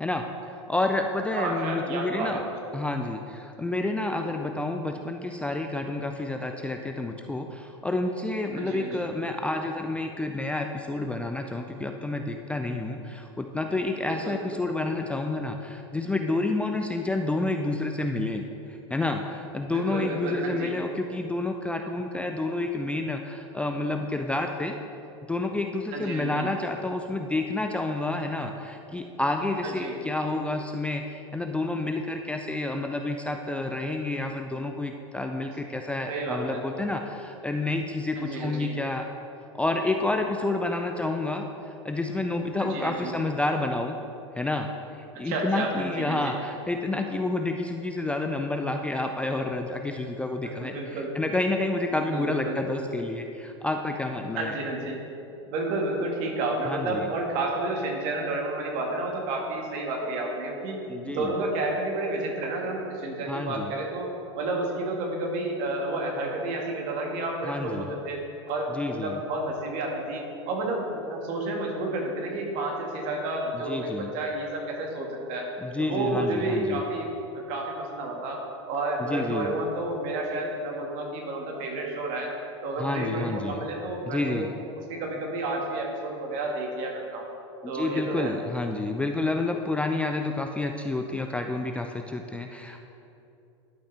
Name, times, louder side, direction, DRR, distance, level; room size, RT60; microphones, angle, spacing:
voice 1, 0.0-2.4 2.7-18.4 18.7-24.8 25.3-39.1 39.5-43.9 44.3-54.5 56.7-57.1 60.9-61.3 63.3-63.7 67.4-67.9 68.7-69.2 73.5-74.1 75.6-76.8 79.0-79.5 82.8-83.6 84.1-84.5 87.6-92.8, left 2 dB, 10° left, 4 dB, 0.3 m, -29 dB
voice 2, 1.3-2.4 8.6-9.0 14.1-14.4 19.7-20.7 25.9-26.5 29.6-30.0 36.1-36.6 38.2-38.7 42.6-43.1 45.1-45.7 46.0-46.3 50.4-51.1 51.9-52.6 54.4-55.0 55.5-60.8 61.1-68.2 68.5-68.7 69.0-75.5 75.8-77.1 77.5-78.4 78.7-82.3 82.6-84.5 84.9-87.3 87.7-88.3, right 2 dB, 55° right, 0 dB, 1.7 m, -31 dB
12.0 x 5.4 x 3.3 m, 2.8 s
hypercardioid pair, 105°, 16 cm